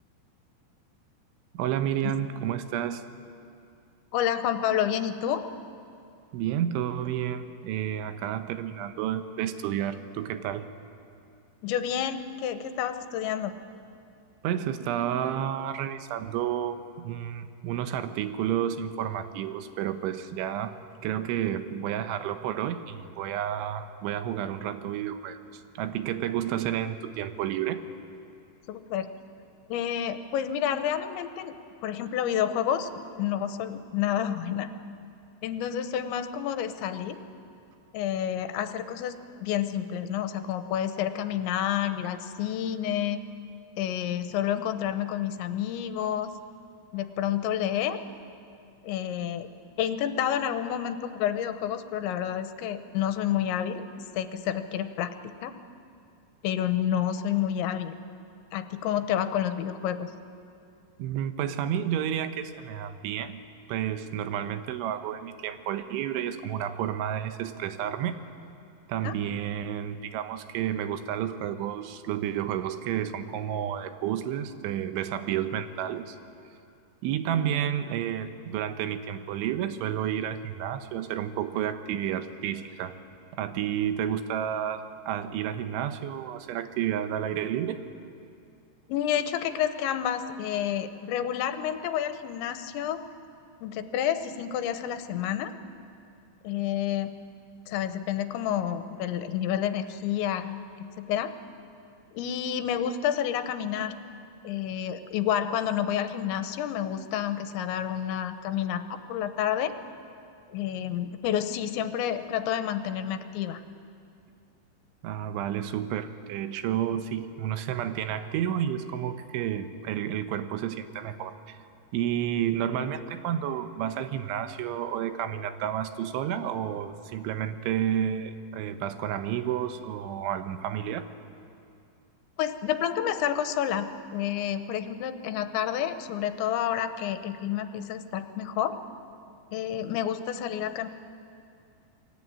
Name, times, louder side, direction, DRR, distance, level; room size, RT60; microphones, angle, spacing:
voice 1, 1.6-3.0 6.3-10.7 14.4-27.8 61.0-63.4 63.7-68.2 68.9-76.2 77.0-83.0 83.3-87.8 115.0-121.6 121.9-131.1, right 10 dB, 85° right, 9 dB, 3.5 m, -31 dB
voice 2, 4.1-5.5 11.6-13.6 28.7-29.1 29.7-31.6 31.8-32.9 33.2-34.7 35.4-37.2 37.9-43.2 43.8-46.3 46.9-48.0 48.8-49.5 49.8-53.8 54.1-55.5 56.4-58.0 58.5-60.1 69.0-69.1 88.9-93.0 93.6-95.5 96.4-97.1 97.7-101.3 102.1-103.9 104.4-109.7 110.5-113.6 132.4-138.8 139.5-140.9, left 10 dB, 80° left, 10 dB, 3.2 m, -29 dB
28.0 x 21.0 x 8.6 m, 2.5 s
omnidirectional pair, 5.3 m